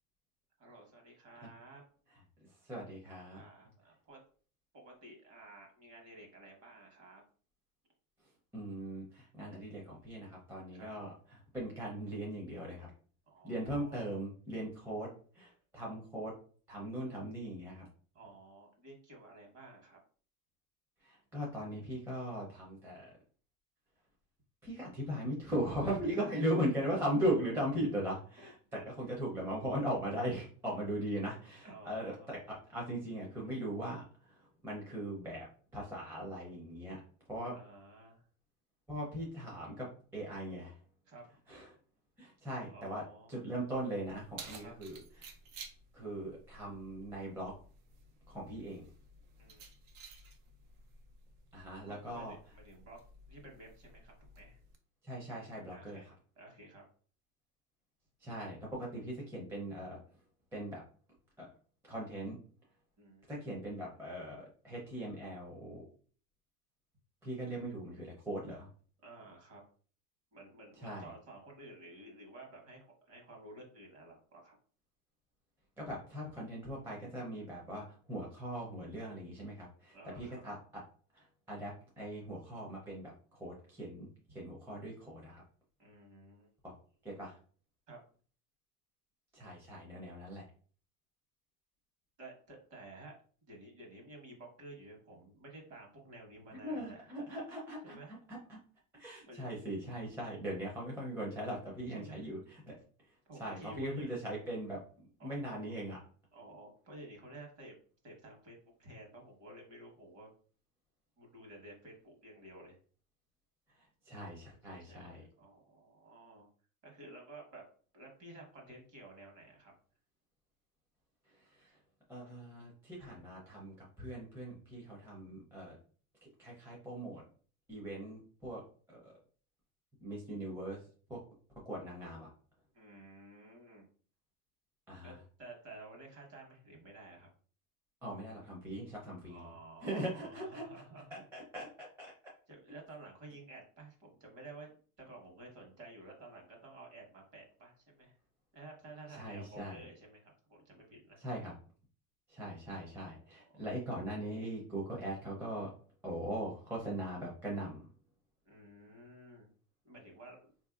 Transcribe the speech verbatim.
ฮัลโหลสวัสดีครัฮบสวัสดีครัอ่าบปกปกติอ่ามีงานอดิเรกอะไรบ้างอะครับอืมงานอดิเรกของพี่นะครับตอนนี้ก็ครับเป็นการเรียนอย่างเดียวเลยครับอ๋เรียนเพิ่มเติอมเรียนโค้ดทำโค้ดทำนู่นทำนี่อย่างเงี้ยครับอ๋อเรียนเกี่ยวกับอะไรบ้างอะครับก็ตอนนี้พี่ก็ทำแต่พี่ก็อธิบายไม่ถูกเพราะว่าพี่ก็ไม่รู้เหมือนกันว่าทำถูกหรือทำผิดอะนะแต่ก็คงจะถูกแหละมั้งเพราะมันออกมาได้ออกมาดูดีนะอ๋เออแต่อเอาเอาจริงๆอ่ะคือไม่รู้ว่ามันคือแบบภาษาอะไรอย่างเงี้ยเพราะว่าอ่าเพราะว่าพี่ถามกับ เอ ไอ ไง ครับใช่อ๋อแต่ว่าจุดเริ่มต้นเลยนะของพี่ครับก็คือคือทำในบล็อกของพี่เองอืมอ่าฮะแล้วก็หมายถึงหมายถึงบล็อกที่เป็นเว็บใช่ไหมครับถูกไหมใช่ใช่ใช่บล็อกเกอโอเคร์ครับโอเคครับใช่แล้วปกติพี่จะเขียนเป็นเอ่อเป็นแบบเอ่อคอนเทนต์อืมจะเขียนเป็นแบบเอ่อ เอช ที เอ็ม แอล พี่ก็เรียกไม่ถูกมันคืออะไรโค้ดเหรออ่าครับเหมือนเหมือนเหมือนใช่สอนสอนคนอื่นหรือหรือว่าแบบให้ให้ความรู้เรื่องอื่นนะหรอหรอครับก็แบบถ้าคอนเทนต์ทั่วไปก็จะมีแบบว่าหัวข้อหัวเรื่องอะไรอย่างงี้ใช่ไหมครับอ๋อแต่พี่ครับก็อะอะอะแดปไอหัวข้อมาเป็นแบบโค้ดเขียนเขียนหัวข้อด้วยโค้ดอะครับ อืมพอเก็ตปะครับใช่ใช่แนวแนวนั้นแหละแต่แต่แต่ฮะเดี๋ยวนี้เดี๋ยวนี้มันยังมีบล็อกเกอร์อยู่ใช่ไหมผมไม่ได้ตามพวกแนวนี้มานานแล้วใช่ไหม มันใช่สิใช่ใช่เดี๋ยวนี้เขาไม่ค่อยมีคนใช้หรอกแต่พี่ใช่ไหมยังใช้อยู่ใช่เพผมบางทีราะพี่ก็เพิ่งจะใช้เป็นแบบอ๋อไม่นานนี้เองอ่ะอ๋อเพราะอย่างนี้เขาเรียกเสพเสพทางเฟซบุ๊กแทนเพราะผมก็เลยไม่รู้ผมก็ดูแต่ในเฟซบุ๊กอย่างเดียวเลยใช่ใช่ใช่ไหมใช่อ๋อก็คือเราก็แบบแล้วพี่ทำคอนเทนต์เกี่ยวแนวไหนอะครับเอ่อที่ผ่านมาทำกับเพื่อนเพื่อนพี่เขาทำเอ่อคล้ายๆโปรโมทอีเวนต์พวกเอ่อ Miss Universe พวกประกวดนางงามอ่ะอืมอ่าฮะ เออแต่แต่เราได้ค่าจ้างไหมหรือไม่ได้อะครับอ๋อไม่ได้หรอกทำฟรีชอบทำฟรี อ๋อ จะแล้วตอนหลังเขายิงแอดป่ะผมจำไม่ได้ว่าแต่ก่อนผมเคยสนใจอยู่แล้วตอนหลังก็ต้องเอาแอดมาแปะป่ะใช่ไหมนะครับถ้าถ้าทำใช่แนว ใช่ cover ใช่ไหมครับผมจะไม่ผิดนะใช่ครับใช่ใช่ใช่อ๋และไอ้ก่อนหน้านี้ไอ้ Google Ads เขาก็โอ้โฆษณาแบบกระหน่ำอืมหมายถึงว่า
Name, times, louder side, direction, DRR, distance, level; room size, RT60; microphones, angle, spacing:
voice 1, 0.6-1.8 3.3-4.2 4.7-7.2 10.7-11.2 13.3-14.1 18.1-20.0 26.0-26.6 28.4-28.9 31.6-32.3 37.5-38.2 41.1-41.3 42.7-43.3 44.6-44.8 49.4-49.7 51.8-53.0 53.3-54.6 55.7-56.8 63.0-63.2 69.0-69.6 70.3-74.6 79.9-80.4 85.8-86.5 87.9-88.0 92.2-93.2 93.5-97.1 97.8-98.2 99.2-99.7 101.9-102.3 103.3-104.1 105.2-105.8 106.3-107.7 108.0-110.3 111.2-112.8 114.7-115.1 115.4-116.5 116.8-117.6 117.9-119.7 132.7-133.8 135.0-137.3 139.2-141.2 142.5-148.1 148.5-151.2 152.7-153.6 158.4-159.5 159.8-160.5, right 2 dB, 40° right, 1 dB, 1.3 m, -53 dB
voice 2, 2.7-3.4 8.5-11.1 11.5-12.9 13.4-15.1 15.3-16.3 16.7-17.9 21.0-23.1 24.6-35.5 35.7-37.0 37.3-37.6 38.9-39.9 40.1-40.8 41.5-41.7 42.2-43.0 43.3-45.3 45.9-47.5 48.3-48.9 51.5-52.3 55.1-56.0 58.2-60.0 60.5-60.8 61.4-61.5 61.9-62.4 63.3-65.9 67.2-68.7 70.8-71.1 75.8-80.8 81.1-83.1 83.4-85.4 86.6-86.7 87.0-87.4 89.3-90.4 96.6-98.0 98.3-98.6 99.0-102.7 103.4-104.8 105.2-106.0 114.1-115.2 121.6-121.7 122.1-125.8 126.4-127.2 127.7-128.6 128.9-129.1 130.0-130.8 131.1-131.2 131.7-132.3 134.9-135.1 138.0-139.4 139.8-140.6 141.1-142.1 149.1-149.8 151.2-151.5 152.3-155.7 156.0-157.8, right 1 dB, 5° right, -4 dB, 0.6 m, -39 dB
Keys jangling, 43.7-54.8, right 4 dB, 70° right, 0.8 m, -55 dB
3.8 x 2.7 x 2.4 m, 0.43 s
supercardioid pair, 145°, 38 cm